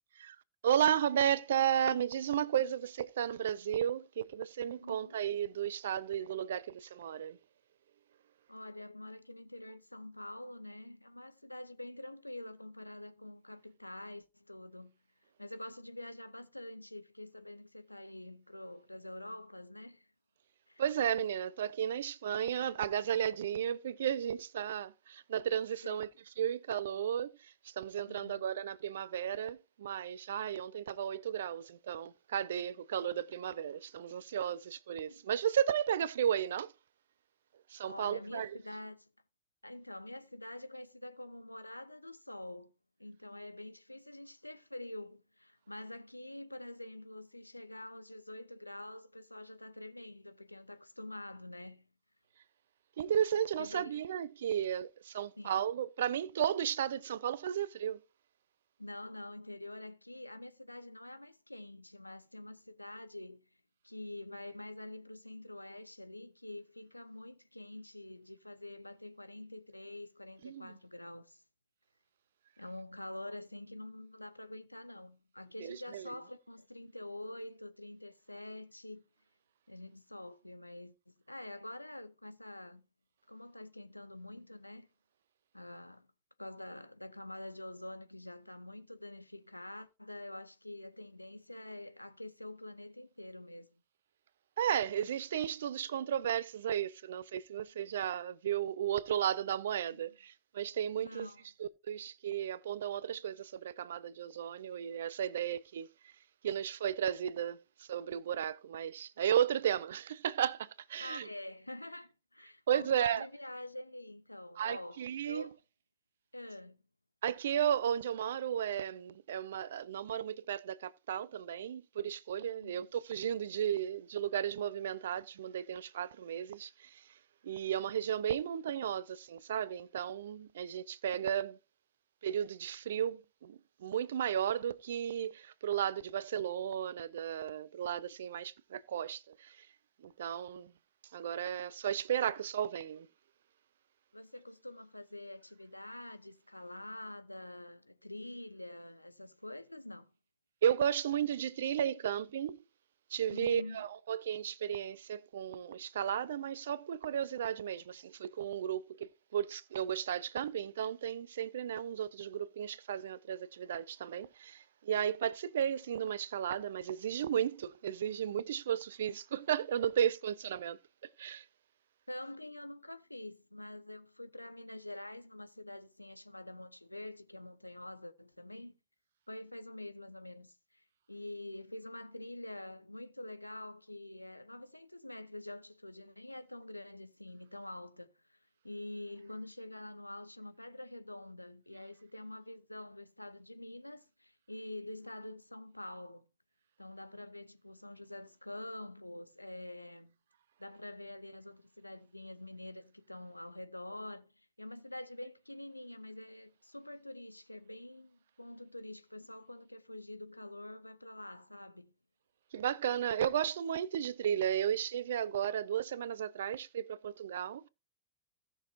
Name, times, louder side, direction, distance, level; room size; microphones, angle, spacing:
voice 1, 0.6-7.4 20.8-26.1 26.4-36.7 37.7-38.5 53.0-58.0 70.4-70.7 75.6-76.1 94.6-101.3 101.6-105.9 106.4-111.3 112.7-113.3 114.6-115.4 117.2-127.0 127.4-131.6 132.2-139.7 140.0-140.7 141.1-143.1 150.6-152.6 153.1-171.4 212.5-217.7, right 9 dB, 65° right, 0.5 m, -34 dB
voice 2, 4.8-5.2 8.5-14.9 15.4-20.1 20.7-20.8 25.8-26.0 28.1-28.5 35.1-35.2 37.9-39.1 39.6-42.7 43.0-51.9 53.6-53.9 55.4-55.6 58.8-63.5 63.8-71.4 72.6-79.0 79.7-82.8 83.3-84.9 85.5-86.1 86.4-93.8 99.9-100.2 101.0-101.5 111.0-115.6 116.3-116.8 122.6-122.9 144.1-150.1 153.3-153.9 172.1-178.7 179.3-188.4 188.6-196.2 196.8-200.1 200.6-211.9, left 1 dB, 85° left, 0.6 m, -46 dB
17.0 x 6.3 x 2.6 m
figure-of-eight pair, 90°, 0 cm